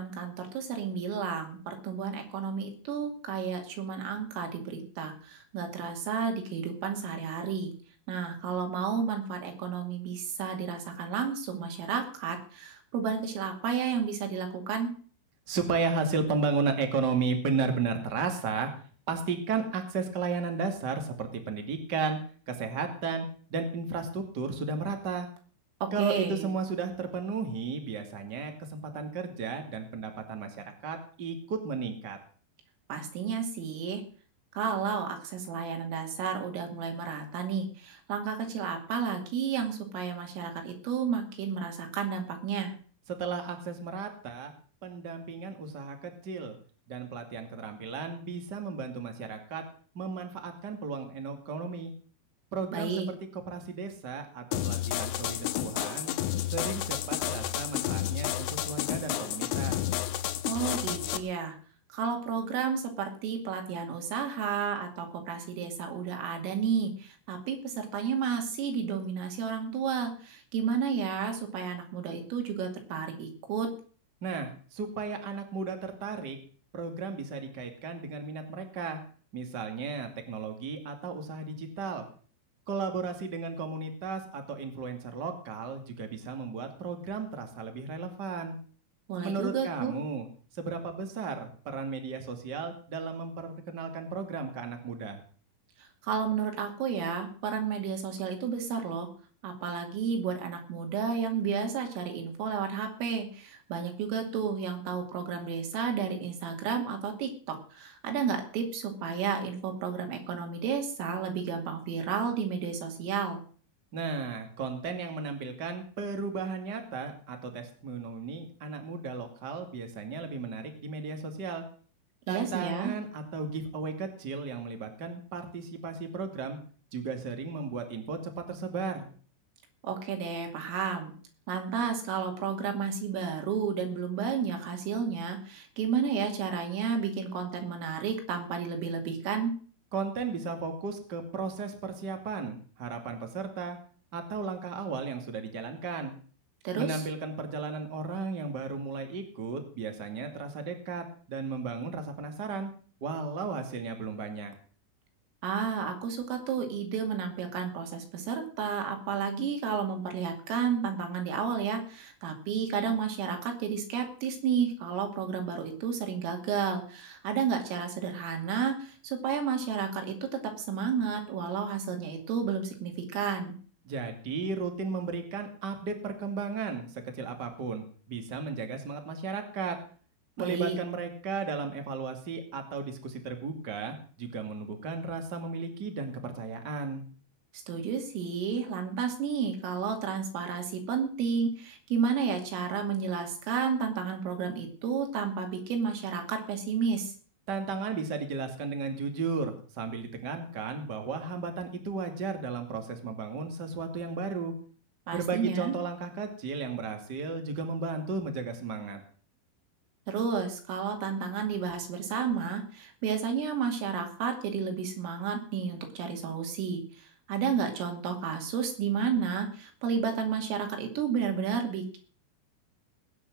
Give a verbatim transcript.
Kantor tuh sering bilang pertumbuhan ekonomi itu kayak cuman angka di berita, nggak terasa di kehidupan sehari-hari. Nah, kalau mau manfaat ekonomi bisa dirasakan langsung masyarakat, perubahan kecil apa ya yang bisa dilakukan? Supaya hasil pembangunan ekonomi benar-benar terasa, pastikan akses ke layanan dasar seperti pendidikan, kesehatan, dan infrastruktur sudah merata. Oke, Kalau itu semua sudah terpenuhi, biasanya kesempatan kerja dan pendapatan masyarakat ikut meningkat. pastinya sih. Kalau akses layanan dasar udah mulai merata nih, langkah kecil apa lagi yang supaya masyarakat itu makin merasakan dampaknya? Setelah akses merata, pendampingan usaha kecil dan pelatihan keterampilan bisa membantu masyarakat memanfaatkan peluang ekonomi. Program Baik. seperti koperasi desa atau pelatihan kewirausahaan sering cepat terasa manfaatnya untuk keluarga dan komunitas. Oh gitu ya. Kalau program seperti pelatihan usaha atau koperasi desa udah ada nih, tapi pesertanya masih didominasi orang tua. Gimana ya supaya anak muda itu juga tertarik ikut? Nah, supaya anak muda tertarik, program bisa dikaitkan dengan minat mereka, misalnya teknologi atau usaha digital. Kolaborasi dengan komunitas atau influencer lokal juga bisa membuat program terasa lebih relevan. Boleh Menurut juga tuh. kamu, seberapa besar peran media sosial dalam memperkenalkan program ke anak muda? Kalau menurut aku ya, peran media sosial itu besar loh. Apalagi buat anak muda yang biasa cari info lewat H P. Banyak juga tuh yang tahu program desa dari Instagram atau TikTok. Ada nggak tips supaya info program ekonomi desa lebih gampang viral di media sosial? Nah, konten yang menampilkan perubahan nyata atau testimoni anak muda lokal biasanya lebih menarik di media sosial. Iya sih ya. Tantangan atau giveaway kecil yang melibatkan partisipasi program juga sering membuat info cepat tersebar. Oke deh, paham. Lantas, kalau program masih baru dan belum banyak hasilnya, gimana ya caranya bikin konten menarik tanpa dilebih-lebihkan? Konten bisa fokus ke proses persiapan, harapan peserta, atau langkah awal yang sudah dijalankan. Terus, Menampilkan perjalanan orang yang baru mulai ikut biasanya terasa dekat dan membangun rasa penasaran, walau hasilnya belum banyak. ah, aku suka tuh ide menampilkan proses peserta, apalagi kalau memperlihatkan tantangan di awal ya. Tapi kadang masyarakat jadi skeptis nih kalau program baru itu sering gagal. Ada nggak cara sederhana supaya masyarakat itu tetap semangat walau hasilnya itu belum signifikan? Jadi, rutin memberikan update perkembangan sekecil apapun bisa menjaga semangat masyarakat. Melibatkan Baik. mereka dalam evaluasi atau diskusi terbuka juga menumbuhkan rasa memiliki dan kepercayaan. Setuju sih, lantas nih kalau transparansi penting, gimana ya cara menjelaskan tantangan program itu tanpa bikin masyarakat pesimis? Tantangan bisa dijelaskan dengan jujur, sambil ditekankan bahwa hambatan itu wajar dalam proses membangun sesuatu yang baru. Berbagi Pastinya. contoh langkah kecil yang berhasil juga membantu menjaga semangat. Terus, kalau tantangan dibahas bersama, biasanya masyarakat jadi lebih semangat nih untuk cari solusi. Ada nggak contoh kasus di mana pelibatan masyarakat itu benar-benar bikin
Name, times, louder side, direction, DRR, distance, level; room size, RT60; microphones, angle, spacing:
voice 1, 0.0-7.7 8.1-14.9 25.8-26.5 32.9-34.0 34.6-42.7 52.7-53.1 60.4-61.6 61.9-73.7 89.1-89.9 96.0-99.1 99.4-113.4 122.3-122.9 129.8-131.1 131.5-139.5 146.6-147.0 155.4-173.5 180.4-180.8 187.7-197.1 205.1-205.8 210.1-222.0, right 6 dB, 80° right, 4 dB, 5.1 m, -32 dB
voice 2, 15.5-18.7 19.1-22.2 22.5-25.3 25.9-30.5 30.8-32.2 43.1-44.5 44.8-46.6 46.9-49.6 49.9-51.9 52.5-56.1 56.5-59.8 74.2-76.4 76.7-79.0 79.3-82.0 82.7-88.6 89.2-90.2 90.5-95.2 113.9-121.6 122.3-126.6 126.9-129.1 139.9-143.8 144.1-146.1 146.7-152.7 153.0-154.5 173.8-179.8 180.4-187.0 197.5-204.5 205.1-209.0, right 4 dB, 40° right, 5 dB, 1.4 m, -34 dB
sound 1, 54.5-61.2, left 13 dB, 80° left, 2.7 m, -31 dB
19.0 x 9.7 x 6.2 m, 0.43 s
omnidirectional pair, 5.8 m